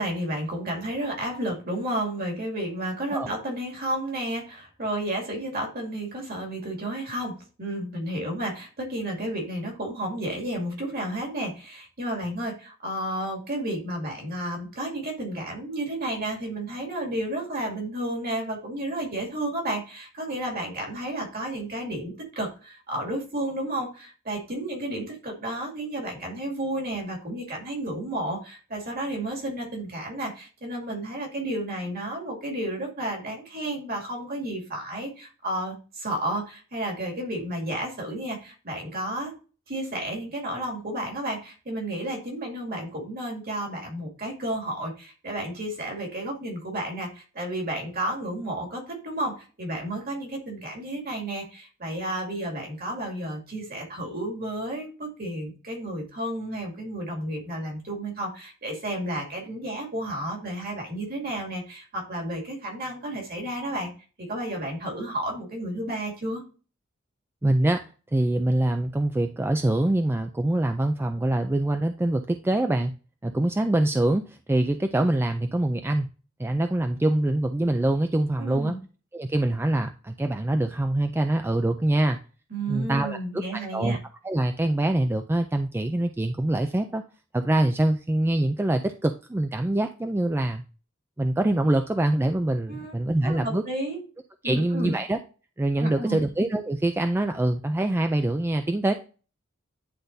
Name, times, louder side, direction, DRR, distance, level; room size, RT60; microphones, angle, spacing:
voice 1, 0.0-39.3 39.7-63.9 64.2-66.4 78.4-78.8 82.5-84.0 92.7-92.9 93.2-94.0 94.4-94.9 95.8-96.2, right 1 dB, 50° right, 0 dB, 2.3 m, -32 dB
voice 2, 67.4-67.8 68.1-72.9 73.2-76.1 76.4-78.8 79.1-82.2 82.7-84.0 84.2-87.0 87.3-90.6 91.2-93.6 94.4-95.2 95.6-98.9, right 1 dB, 10° right, 6 dB, 0.3 m, -24 dB
10.0 x 3.9 x 2.6 m, 0.35 s
head